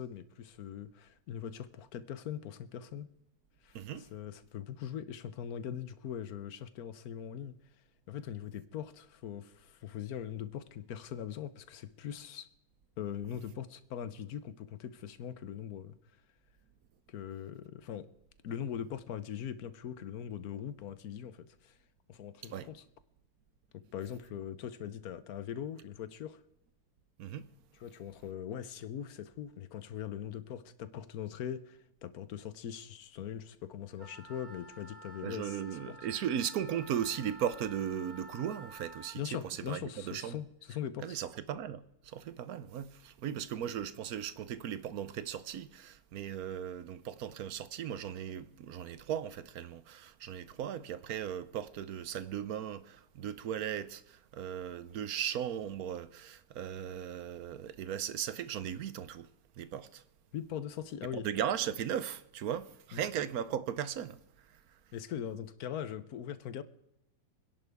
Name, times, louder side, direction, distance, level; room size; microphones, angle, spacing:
voice 1, 0.0-3.1 3.6-7.6 8.1-12.5 13.0-15.9 17.1-18.1 18.4-21.7 22.1-22.8 23.9-26.4 27.8-36.0 39.2-41.2 60.3-61.3 62.9-63.0 64.9-66.6, left 9 dB, 65° left, 1.2 m, -41 dB
voice 2, 3.7-4.1 22.4-22.7 27.2-27.5 35.2-40.4 41.0-59.3 59.6-60.0 61.1-64.2, right 9 dB, 65° right, 1.1 m, -37 dB
Wind instrument woodwind instrument, 34.0-39.2, right 2 dB, 25° right, 2.3 m, -51 dB
27.5 x 10.5 x 3.5 m
omnidirectional pair, 1.9 m